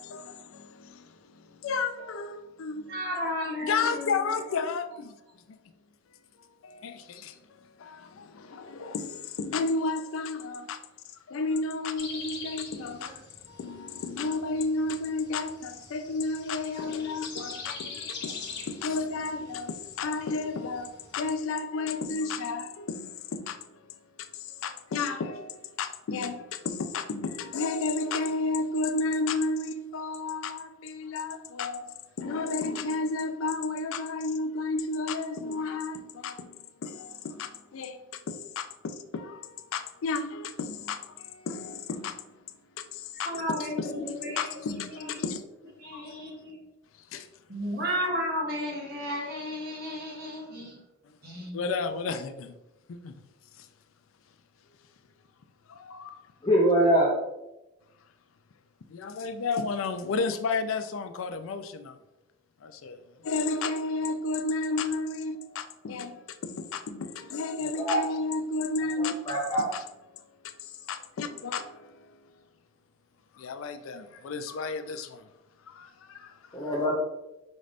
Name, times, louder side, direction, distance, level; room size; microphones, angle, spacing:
voice 1, 0.0-2.9 3.6-5.2 5.5-5.6 6.4-10.8 11.3-13.1 13.5-43.9 44.4-45.4 45.9-46.2 47.1-47.3 51.0-51.2 51.5-52.5 52.9-53.2 53.6-53.7 55.7-56.2 58.9-62.0 62.6-69.2 69.6-69.8 70.1-72.4 73.4-75.3 75.7-76.7, left 3 dB, 80° left, 0.4 m, -32 dB
voice 2, 2.9-4.2 13.0-13.2 17.7-18.1 43.2-45.2 45.8-46.6 47.5-50.8 51.2-51.7, equal, 45° right, 1.0 m, -34 dB
sound 1, 12.0-21.3, left 4 dB, 55° left, 0.8 m, -44 dB
voice 3, 56.4-57.1 67.8-68.0 69.0-69.7 76.5-77.0, equal, 20° left, 0.7 m, -23 dB
5.3 x 3.3 x 2.5 m
head